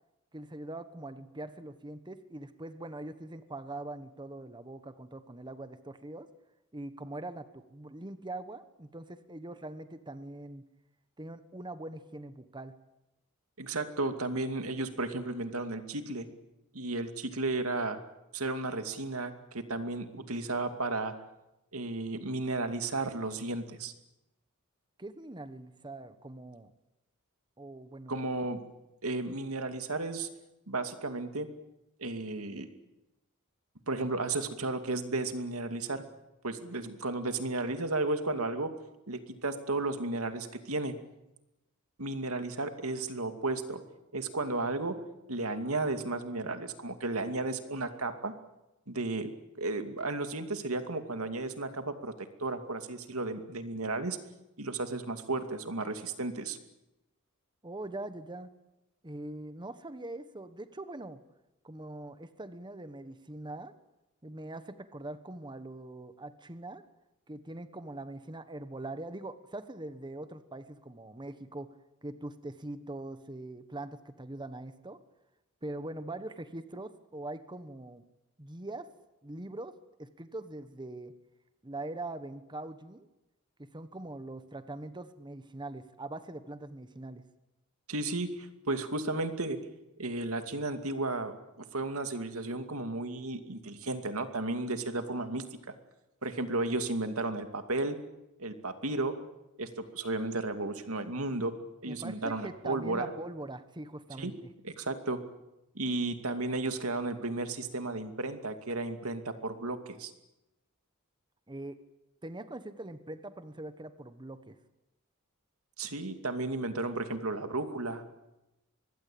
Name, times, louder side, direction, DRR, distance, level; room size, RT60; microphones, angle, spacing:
voice 1, 0.3-6.3 6.7-10.6 11.2-12.7 25.0-26.7 27.6-28.3 57.6-58.5 59.0-61.2 61.6-63.7 64.2-66.8 67.3-71.7 72.0-75.0 75.6-78.0 78.4-78.9 79.2-79.7 80.0-81.1 81.6-83.1 83.6-87.2 101.8-104.3 111.5-111.8 112.2-114.6, right 2 dB, 20° right, 11 dB, 1.3 m, -42 dB
voice 2, 13.6-16.3 16.7-18.0 18.3-21.1 21.7-23.9 28.1-28.6 29.0-30.3 30.7-31.5 32.0-32.7 33.9-36.0 36.4-38.7 39.1-40.9 42.0-43.8 44.1-45.0 45.3-48.3 48.9-49.3 49.6-52.1 52.4-54.2 54.6-56.6 87.9-89.6 90.0-95.7 96.2-98.0 98.4-99.1 99.6-101.5 101.8-103.1 104.2-104.3 104.6-105.2 105.7-110.1 115.8-118.0, right 2 dB, 85° right, 8 dB, 2.5 m, -33 dB
25.0 x 20.5 x 8.7 m, 0.94 s
head